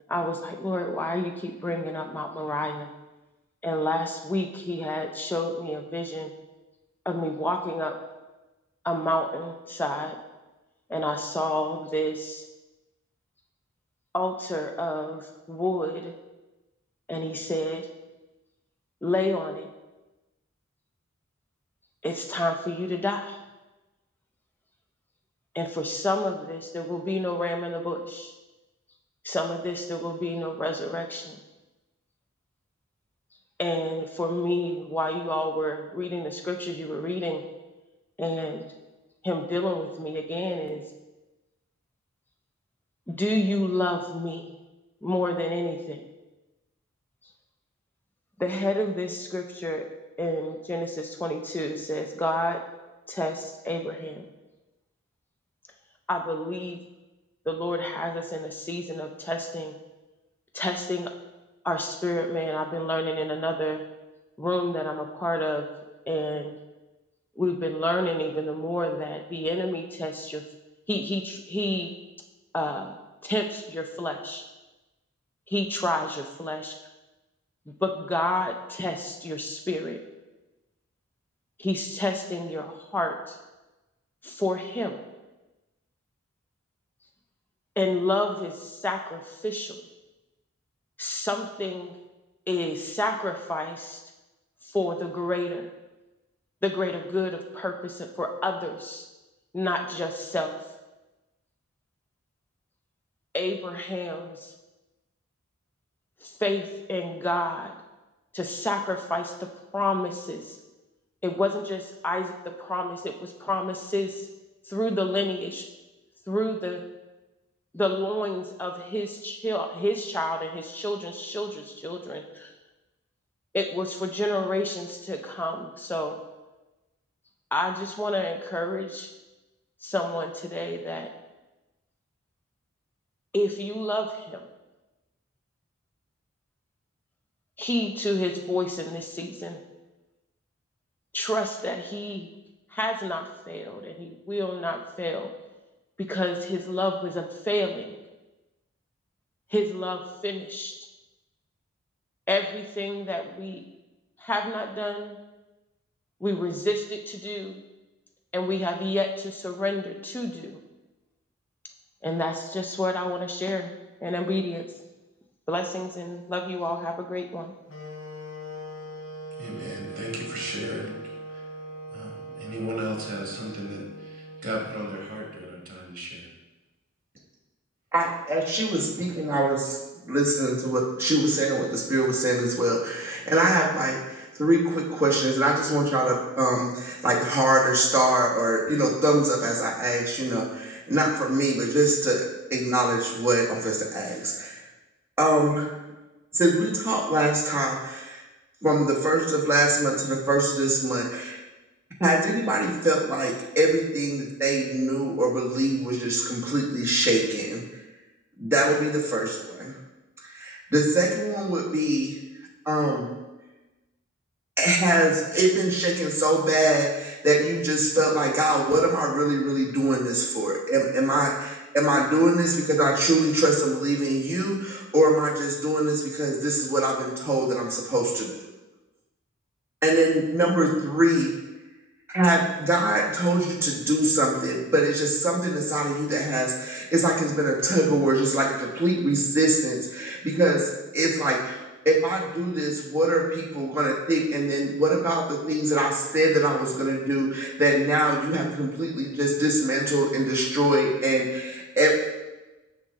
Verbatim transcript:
I was like, Lord, why you keep bringing up Mount Moriah? And last week he had showed me a vision of me walking up a mountainside, and I saw this altar of wood, and he said, lay on it. It's time for you to die. And for some of this, there will be no ram in the bush. Some of this, there will be no resurrection. And for me, while you all were reading the scriptures you were reading, and him dealing with me again is, do you love me more than anything? The head of this scripture in Genesis twenty-two says, God tests Abraham. I believe the Lord has us in a season of testing, testing our spirit man. I've been learning in another room that I'm a part of, and we've been learning even more that the enemy tests your, he, he, he uh, tempts your flesh. He tries your flesh, but God tests your spirit. He's testing your heart for him. And love is sacrificial. Something is sacrificed for the greater, the greater good of purpose and for others, not just self. Abraham's faith in God to sacrifice the promises. It wasn't just Isaac the promise, it was promises through the lineage, through the the loins of his child, his child and his children's children's children. It was for generations to come. So I just want to encourage someone today that if you love him, heed to his voice in this season. Trust that he has not failed and he will not fail, because his love was unfailing. His love finished. Everything that we have not done, we resisted to do, and we have yet to surrender to do. And that's just what I want to share in obedience. Blessings and love you all. Have a great one. Amen. Thank you for sharing. Um, anyone else has something that God put on their heart during our time to share? I, as she was speaking, I was listening to what she was saying, what the Spirit was saying as well. And I have like three quick questions, and I just want y'all to um, like heart or star or, you know, thumbs up as I ask, you know, not for me, but just to acknowledge what I'm supposed to ask. Um, since we talked last time, from the first of last month to the first of this month, has anybody felt like everything that they knew or believed was just completely shaken? That would be the first one. The second one would be, um, has it been shaken so bad that you just felt like, God, what am I really, really doing this for? Am, am I am I doing this because I truly trust and believe in you, or am I just doing this because this is what I've been told that I'm supposed to do? And then number three, had God told you to do something, but it's just something inside of you that has, it's like it's been a tug of war, just like a complete resistance, because it's like, if I do this, what are people going to think? And then what about the things that I said that I was going to do that now you have completely just dismantled and destroyed? And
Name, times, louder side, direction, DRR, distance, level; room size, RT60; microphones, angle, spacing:
voice 1, 0.1-2.9 3.6-6.3 7.1-7.9 8.8-10.2 10.9-12.4 14.1-16.1 17.1-17.9 19.0-19.7 22.0-23.4 25.5-28.3 29.2-31.4 33.6-37.4 38.2-38.7 39.2-40.8 43.1-44.5 45.0-46.0 48.4-49.8 50.2-52.6 53.1-54.2 56.1-56.8 57.5-59.8 60.5-61.1 61.6-63.8 64.4-65.7 66.1-66.6 67.4-70.4 70.9-71.9 72.5-73.0 73.2-74.4 75.5-76.7 77.8-80.0 81.6-83.4 84.2-85.0 87.8-89.8 91.0-91.9 92.5-94.0 94.6-95.7 96.6-99.1 99.5-100.6 103.3-104.5 106.2-107.7 108.3-109.5 109.7-110.6 111.2-114.3 114.6-115.6 116.3-116.8 117.7-122.5 123.5-126.2 127.5-129.1 129.8-131.1 133.3-134.5 137.6-139.6 141.1-142.3 142.7-145.3 146.0-147.9 149.5-150.7 152.3-153.6 154.2-155.2 156.2-157.6 158.3-160.6 162.0-163.7 164.0-164.7 165.5-167.5, left 1 dB, 10° left, 3 dB, 0.4 m, -29 dB
sound 1, 167.7-175.7, right 1 dB, 80° left, 1.0 m, -40 dB
voice 2, 169.4-171.4 171.9-176.3, equal, 45° right, -1 dB, 1.6 m, -35 dB
voice 3, 177.9-179.8 180.1-192.2 192.5-194.6 195.2-195.7 196.3-198.2 198.6-201.4 202.0-207.6 208.4-209.7 210.2-212.2 212.7-213.1 214.6-228.3 229.8-231.3 232.1-251.9, right 1 dB, 10° right, -4 dB, 1.1 m, -23 dB
6.4 x 5.6 x 3.6 m, 1.1 s
head